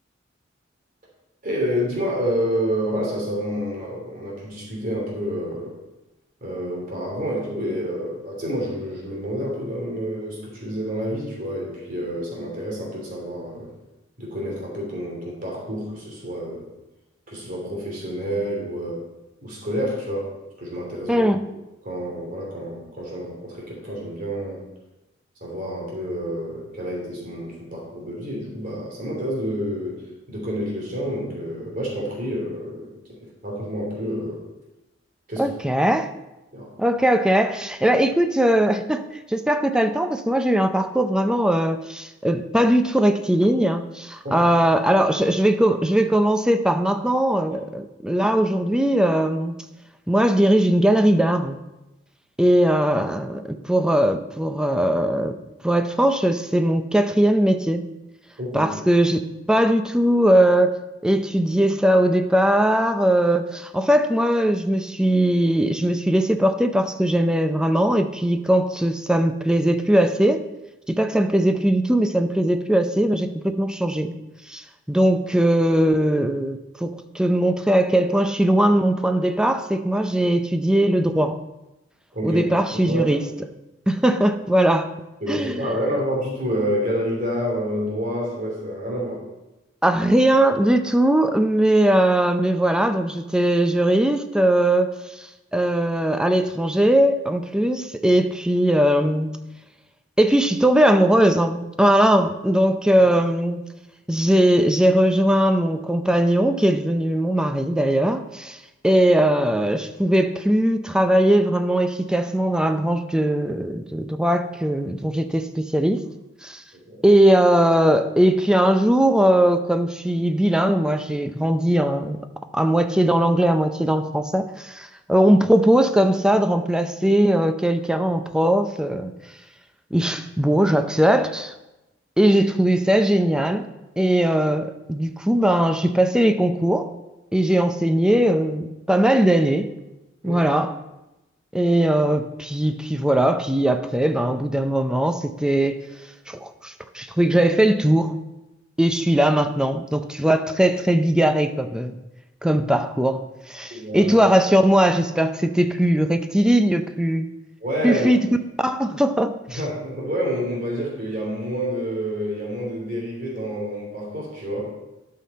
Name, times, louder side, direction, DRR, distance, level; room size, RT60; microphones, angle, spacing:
voice 1, 1.4-5.7 6.4-13.7 14.2-16.7 17.3-19.0 19.4-21.3 21.8-24.6 25.4-34.4 35.3-35.5 36.5-36.7 44.2-44.5 58.4-58.7 82.1-82.4 82.8-83.1 85.2-89.2 116.7-117.0 140.2-140.5 153.7-154.2 157.6-158.2 159.5-164.7, equal, 45° right, -3 dB, 3.0 m, -28 dB
voice 2, 21.1-21.4 35.4-36.1 36.8-39.0 39.3-49.6 50.1-51.6 52.4-55.4 55.6-57.9 58.5-70.4 70.9-74.1 74.5-81.4 82.2-83.2 83.9-84.9 85.3-85.7 89.8-94.9 95.2-99.4 100.2-103.7 104.1-108.6 108.8-116.0 116.4-116.6 117.0-122.2 122.5-129.1 129.9-131.5 132.2-133.7 134.0-136.9 137.3-139.7 140.2-140.7 141.5-145.8 146.3-148.1 148.8-151.9 152.4-157.3 157.8-158.2 158.6-159.3, right 1 dB, 5° right, 8 dB, 0.5 m, -20 dB
12.0 x 5.8 x 4.2 m, 0.99 s
head